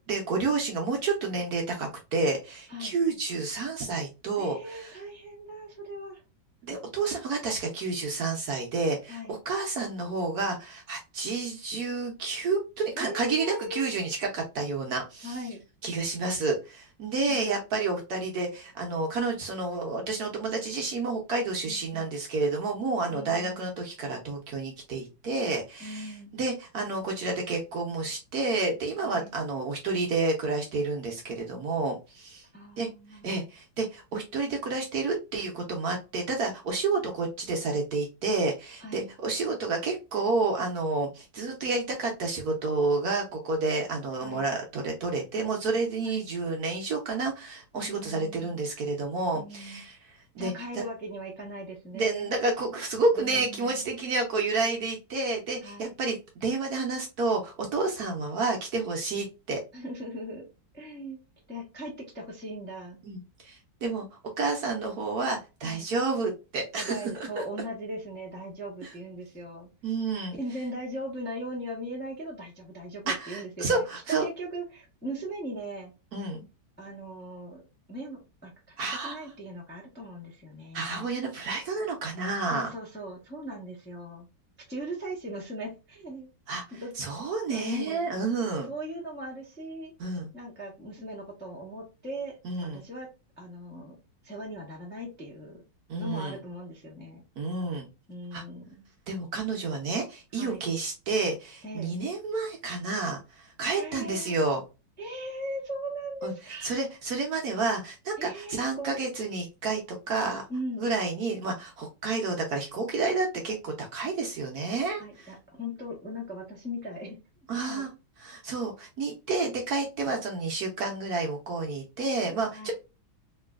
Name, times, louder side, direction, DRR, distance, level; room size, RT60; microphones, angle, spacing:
voice 1, 0.1-5.0 6.6-15.4 15.8-32.5 32.8-50.0 50.3-50.8 51.9-59.6 63.0-64.1 64.4-67.4 68.8-68.9 69.8-70.4 73.1-74.3 76.1-76.4 78.8-79.2 80.7-82.7 86.5-86.6 87.0-88.7 90.0-90.3 92.4-92.8 95.9-96.4 97.4-97.9 98.3-98.4 99.1-104.6 106.2-106.3 106.6-109.8 110.1-110.5 110.8-115.3 117.5-117.9 118.2-122.7, right 3 dB, 65° right, 1 dB, 1.0 m, -30 dB
voice 2, 4.4-6.2 9.1-9.4 12.9-14.0 15.2-15.6 17.3-17.5 21.7-22.1 23.1-23.7 25.8-26.3 29.0-29.3 32.5-33.4 38.8-39.1 44.2-44.5 46.0-46.3 47.7-48.6 49.3-49.8 50.4-52.3 53.1-53.9 55.6-55.9 59.7-60.5 60.7-61.2 61.5-63.0 65.6-65.9 66.7-69.7 70.3-73.8 74.2-75.9 76.8-77.6 77.9-78.7 79.0-81.1 82.5-84.3 84.7-86.3 86.7-86.9 87.5-88.1 88.6-89.9 90.3-92.4 92.6-93.1 93.4-94.0 94.2-95.6 95.9-97.2 98.1-98.8 100.3-100.6 101.6-101.9 103.7-104.4 105.0-106.7 108.2-109.0 110.5-110.9 115.0-117.2 117.6-117.9 122.5-122.7, equal, 10° left, -2 dB, 0.6 m, -39 dB
3.1 x 2.9 x 2.3 m, 0.29 s
omnidirectional pair, 2.1 m